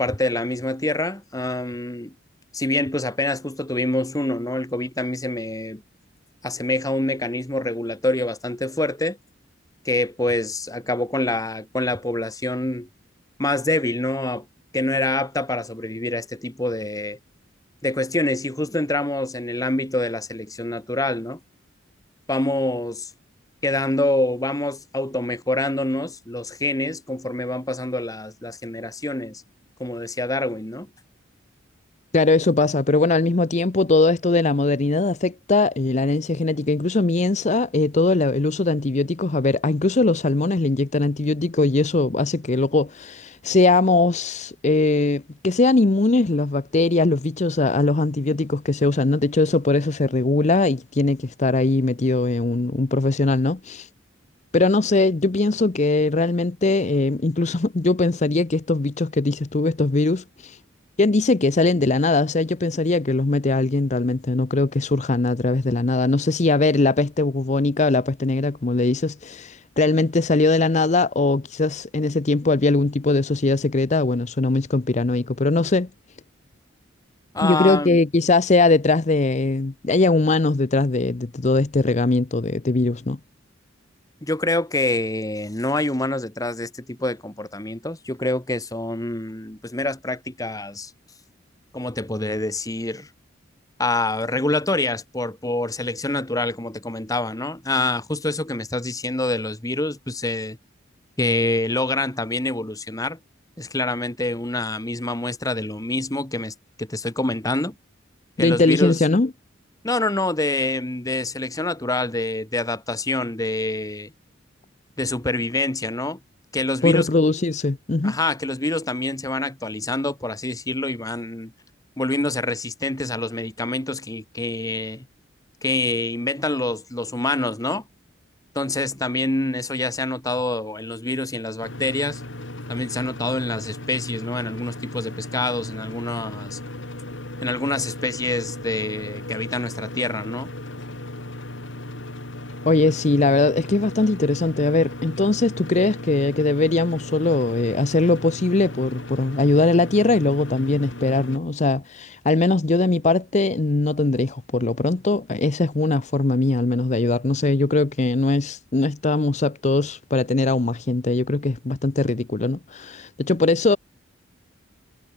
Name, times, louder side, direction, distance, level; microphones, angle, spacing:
voice 1, 0.0-2.1 2.5-5.8 6.4-9.2 9.8-12.9 13.4-14.4 14.7-17.2 17.8-21.4 22.3-23.1 23.6-29.4 29.8-30.9 77.3-78.0 84.2-90.9 91.7-93.1 93.8-100.6 101.2-103.2 103.6-107.7 108.4-109.0 109.8-114.1 115.0-116.2 116.5-117.1 118.0-121.5 122.0-125.1 125.6-127.8 128.5-132.2 132.7-136.6 137.4-140.5, left 2 dB, 20° left, 1.7 m, -26 dB
voice 2, 32.1-53.9 54.5-60.6 61.0-75.9 77.4-83.2 108.4-109.3 116.8-118.2 142.7-163.8, left 3 dB, 35° left, 0.6 m, -20 dB
sound 1, 131.6-151.4, left 1 dB, 70° left, 3.5 m, -36 dB
head